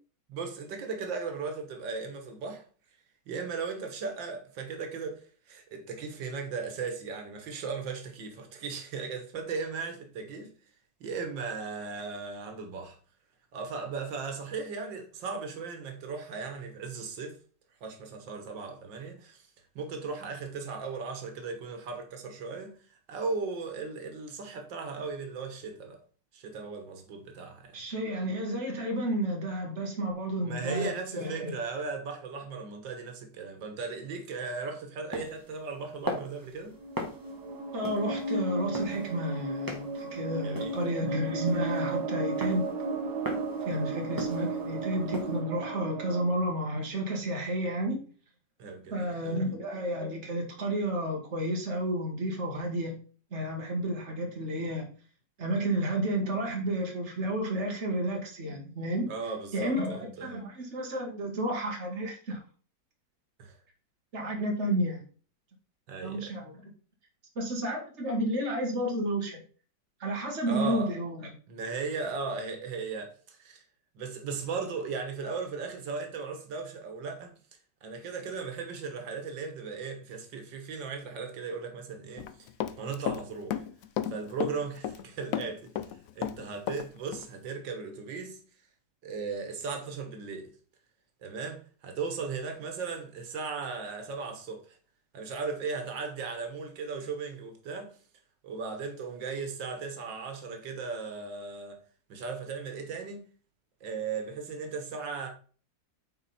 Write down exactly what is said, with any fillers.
بص انت كده كده اغلب الوقت بتبقى يا اما في البحر، يا اما لو انت في شقه فكده كده التكييف هناك ده اساسي، يعني مفيش شقه ما فيهاش تكييف او تكييف فانت يا اما قاعد في التكييف يا اما عند البحر. اه ف- فصحيح يعني صعب شويه انك تروحها يعني في عز الصيف، ما تروحهاش مثلا شهر سبعة او ثمانية. ممكن تروح اخر تسعة اول عشرة كده يكون الحر اتكسر شويه، او ال- الصح بتاعها قوي اللي هو الشتاء بقى، الشتاء هو المظبوط بتاعها يعني. الشيء يعني هي زي تقريبا دهب، بسمع برضو إن ما هي دهب. نفس الفكرة بقى، البحر الأحمر المنطقة دي نفس الكلام. فأنت ليك آه، رحت في حتة أي حتة تبع البحر الأحمر ده قبل كده؟ آه، رحت راس الحكمة قبل كده، في جميل. قرية كان اسمها حتى ايتاب، يعني مش فاكر اسمها كان ايتاب. دي كنا بنروحها كذا مرة مع شركة سياحية يعني. آه، جميل. آه، لا يعني كانت قرية كويسة أوي ونظيفة وهادية. يعني أنا بحب الحاجات اللي هي الأماكن الهادية، أنت رايح ب- في, في الأول وفي الآخر ريلاكس يعني، فاهم؟ اه يا إما بالظبط بقى أنت أنت. لو عايز مثلا تروح حفلات دي حاجة تانية يعني، دوشة أيوه. أو كده. بس ساعات بتبقى بالليل عايز برضه دوشة، على حسب المود اه هو. ما هي اه هي, هي بس بس برضو يعني في الأول وفي الآخر سواء أنت معرض دوشة أو لأ، أنا كده كده ما بحبش الرحلات اللي هي بتبقى إيه في في في, في نوعية رحلات كده يقول لك مثلا إيه هنطلع مطروح، فالبروجرام كالآتي: أنت هتبص هتركب الأتوبيس آه، الساعة اتناشر بالليل، تمام، هتوصل هناك مثلا الساعة سبعة الصبح، مش عارف ايه، هتعدي على مول كده وشوبينج وبتاع، وبعدين تقوم جاي الساعة تسعة عشرة كده، مش عارف هتعمل ايه تاني، آه، بحيث ان انت الساعة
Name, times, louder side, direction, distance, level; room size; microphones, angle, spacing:
voice 1, 0.3-2.6 3.3-10.5 11.0-13.0 13.5-17.4 17.8-19.5 19.8-22.7 23.1-26.0 26.3-27.8 30.5-36.8 40.4-40.8 48.6-49.4 59.1-60.4 63.4-63.6 65.9-66.5 70.5-71.0 71.5-73.6 74.0-77.3 77.8-82.5 82.8-83.6 84.1-85.7 86.2-88.4 89.0-90.5 91.2-94.6 95.1-97.9 98.4-101.8 102.1-103.2 103.8-105.3, right 4 dB, 90° right, 1.9 m, -37 dB
voice 2, 27.7-31.5 37.7-42.6 43.6-48.0 48.9-53.0 53.3-54.9 55.4-59.1 59.5-62.4 64.1-65.0 66.0-66.6 67.4-69.4 70.0-71.3, right 1 dB, 40° right, 1.8 m, -31 dB
sound 1, 35.1-45.4, equal, 15° right, 1.2 m, -41 dB
sound 2, 36.8-46.3, right 3 dB, 65° right, 1.4 m, -34 dB
Run, 82.2-83.2 83.5-85.0 85.3-86.9 87.1-87.3, left 10 dB, 75° left, 0.8 m, -33 dB
8.9 x 3.8 x 4.2 m
omnidirectional pair, 1.9 m